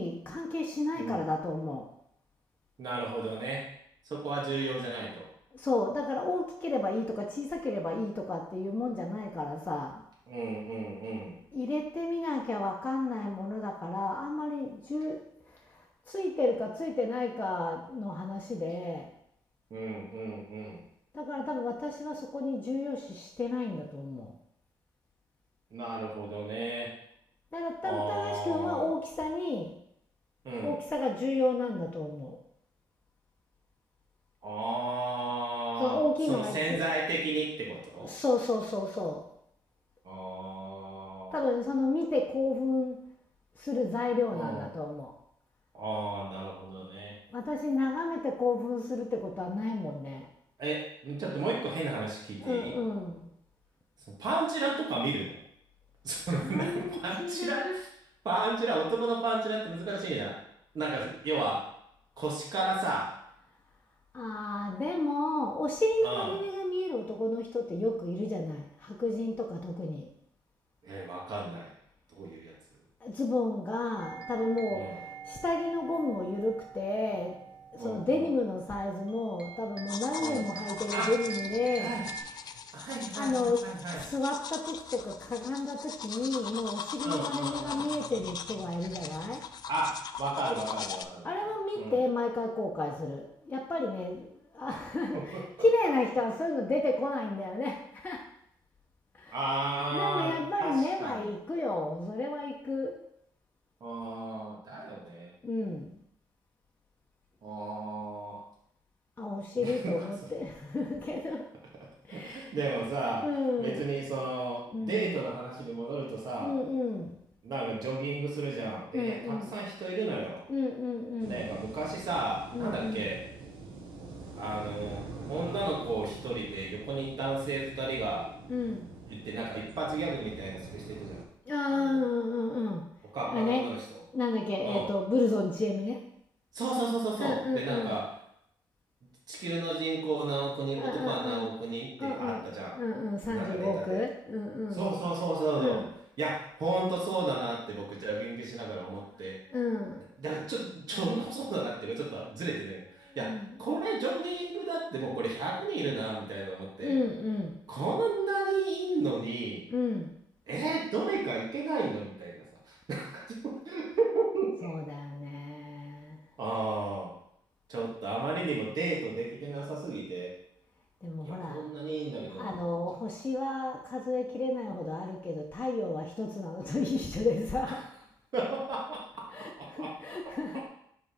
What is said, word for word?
関係しないからだと思う。なるほどね。そこは重要じゃないと。そうだから大きければいいとか小さければいいとかっていうもんじゃないからさ、うんうんうん、入れてみなきゃ分かんないものだからあんまりついてるかついてないかの話で、うんうんうん、だから多分私はそこに重要視してないんだと思う。なるほどね。だから多分高橋君は大きさに、うん、大きさが重要なんだと思う。ああ、大きいのがその潜在的にってこと？そうそうそうそう。ああ。多分その見て興奮する材料なんだと思う。ああ、なるほどね。私眺めて興奮するってことはないもんね。え、ちょっともう一個変な話聞いていい？うんうん。そのパンチラとか見るの？そのパンチラパンチラ男のパンチラって難しいな。なんか要は腰からさ。あーでもお尻の割れ目が見える男の人ってよくいるじゃない。白人とか特に。えー、わかんない。どういうやつ？ズボンが多分もう下着のゴムも緩くて、そのデニムのサイズも多分もう何年も履いてるデニムで、あの座った時とかかがんだ時にもうお尻の割れ目が見えてる人がいるじゃない。あ、わかるわかるわかる。あれを見て毎回後悔する。やっぱりね、綺麗な人はそういうの出てこないんだよね。あでもやっぱり目は行くよ。それは行く。ああ、だよね。うん。ああ。あ、お尻と思ってけど。でもさ、うん、別にその、うん、デートの話に戻るとさ、うんうん、なんかジョギングするじゃん。で、うんうん、たくさん人いるのよ。うんうんうん、ね、昔さ、なんだっけ、うんあの女の子一人で横に男性二人がいて、うん、なんか一発ギャグみたいなのしてるじゃん。ああうんうんうん。他の女の人。なんだっけ、うん、えっとブルゾンちえみね。そうそうそうそうそう。うんうんうん、でなんか地球の人口何億人、男は何億人ってあったじゃん。うんうん。さんじゅうごおく。うんうん。そうそうそうそう。うん、いや本当そうだなって僕ジャギングしながら思って。うん。だからちょちょっとそうだなってちょっとずれてね。いや、これジョギングだってもうこれひゃくにんいるなみたいな思って、うんうん、こんなにいんのに、うん、えー、どれかいけないのみたいなさそうだよね。ああ、ちょっとあまりにもデートできてなさすぎて。でもほら、こんなにいいんだけど、あの星は数えきれないほどあるけど太陽は一つなのと一緒でさ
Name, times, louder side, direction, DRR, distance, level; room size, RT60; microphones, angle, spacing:
voice 1, 0.0-1.8 5.5-10.0 11.5-15.2 15.5-19.1 21.1-24.3 27.5-29.7 30.6-32.4 35.8-36.9 37.2-37.3 37.7-37.8 38.0-39.2 41.3-43.0 43.6-45.1 47.3-50.3 52.4-53.2 56.3-57.8 64.1-70.1 73.0-77.4 77.7-82.4 83.1-89.4 91.2-98.2 99.2-99.4 99.9-103.0 105.4-106.0 109.2-111.4 112.1-112.5 113.2-114.0 114.7-115.2 116.4-117.2 118.9-119.6 120.5-121.4 122.5-123.1 128.5-128.9 131.5-132.8 133.2-133.6 134.1-136.0 137.2-138.0 140.8-141.5 142.0-144.8 145.6-145.9 148.9-149.0 149.5-150.0 153.0-153.5 156.8-157.5 159.7-160.1 164.6-166.2 171.0-171.6 172.3-177.8 179.3-180.7, left 2 dB, 20° left, -1 dB, 0.8 m, -32 dB
voice 2, 2.8-3.7 4.1-5.3 10.3-11.4 19.7-20.8 25.7-26.9 27.8-28.9 30.4-30.7 34.4-36.0 36.3-38.1 40.0-41.4 44.3-44.7 45.7-47.2 50.6-52.7 54.2-55.4 56.0-56.7 57.0-57.9 58.3-60.3 60.7-61.6 62.2-63.2 66.0-66.3 70.8-71.7 72.1-72.5 74.7-75.0 77.8-78.3 80.2-80.5 80.9-81.1 81.8-82.1 82.7-84.0 87.0-87.8 89.7-91.3 91.8-91.9 94.7-94.8 95.1-95.5 99.3-101.3 103.8-105.3 107.4-108.4 109.6-110.1 112.1-113.3 113.6-116.5 117.4-120.4 121.2-123.2 124.4-128.3 129.1-131.2 131.7-131.9 133.1-134.0 134.6-134.9 136.5-138.1 139.3-142.7 143.2-144.0 144.7-145.8 146.2-149.4 150.2-157.0 157.7-159.7 160.5-164.7 166.4-167.1 167.7-170.3 171.2-172.8 178.3-179.3 179.6-179.9, right 3 dB, 55° right, -4 dB, 1.6 m, -33 dB
sound 1, 74.0-82.2, right 6 dB, 15° right, 1.0 m, -43 dB
sound 2, 79.9-91.0, left 7 dB, 55° left, 0.4 m, -41 dB
sound 3, 121.2-131.2, right 3 dB, 85° right, 1.0 m, -45 dB
5.0 x 3.7 x 5.0 m, 0.72 s
cardioid pair, 100°, 8 cm